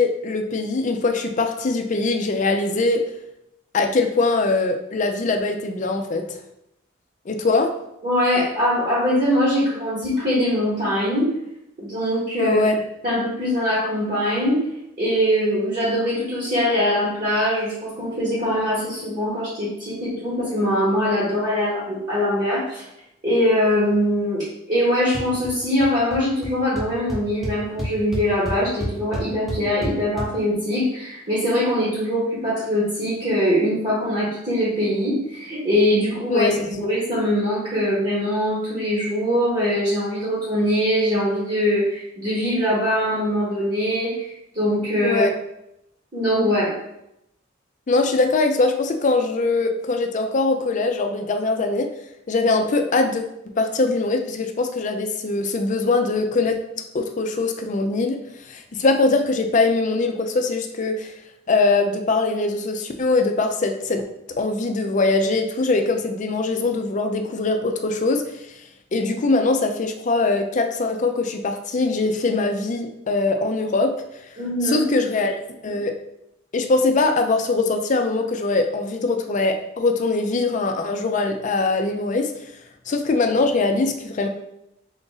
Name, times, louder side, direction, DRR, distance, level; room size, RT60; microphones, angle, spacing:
voice 1, 0.0-3.0 3.7-6.4 7.3-7.7 12.4-12.8 36.3-36.5 45.0-45.3 47.9-51.9 52.3-53.2 53.6-56.6 56.9-58.2 58.5-61.1 61.5-64.0 64.4-68.4 68.9-73.9 74.6-75.4 75.6-75.9 76.5-82.3 82.9-84.3, left 3 dB, 35° left, 5 dB, 0.4 m, -22 dB
voice 2, 8.0-11.3 11.8-12.6 13.0-14.6 15.0-22.8 23.2-45.2 46.1-46.7 74.4-74.8, equal, 35° right, -8 dB, 1.2 m, -22 dB
sound 1, 25.1-25.5 25.8-26.2 26.4-26.5 26.8-30.3, equal, ahead, 0.8 m, -29 dB
3.8 x 2.5 x 3.9 m, 0.82 s
head